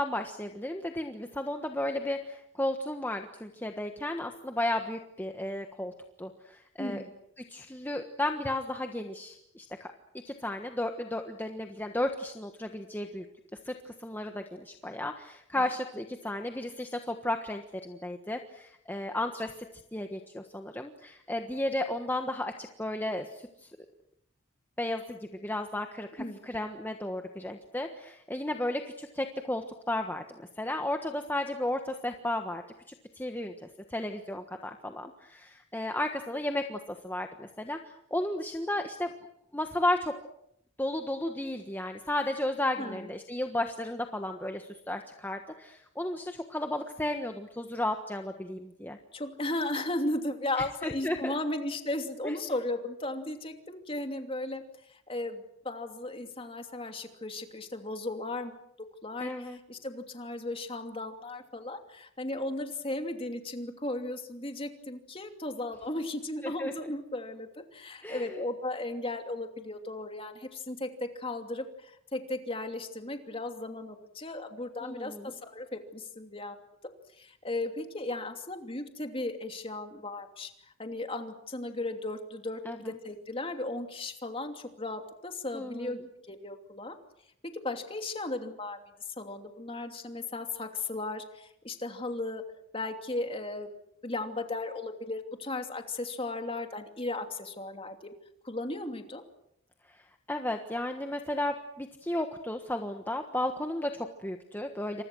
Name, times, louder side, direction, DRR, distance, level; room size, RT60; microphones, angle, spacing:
voice 1, 0.0-5.9 6.2-7.0 7.5-9.9 10.2-13.2 13.6-19.5 19.9-23.7 24.8-39.1 39.5-40.1 40.8-49.0 50.8-51.3 52.2-52.4 59.2-59.6 66.4-66.7 68.0-68.4 74.8-75.3 82.6-82.9 85.5-86.1 99.9-100.0 100.3-105.0, left 1 dB, 10° left, 5 dB, 1.3 m, -34 dB
voice 2, 6.8-7.1 26.2-26.5 42.8-43.1 49.1-54.6 54.9-58.5 59.0-76.6 76.8-80.5 80.8-86.0 86.3-87.0 87.4-88.8 89.2-92.4 92.7-93.7 94.0-98.1 98.4-99.2, left 2 dB, 25° left, 5 dB, 2.8 m, -36 dB
29.0 x 26.0 x 6.3 m, 0.75 s
head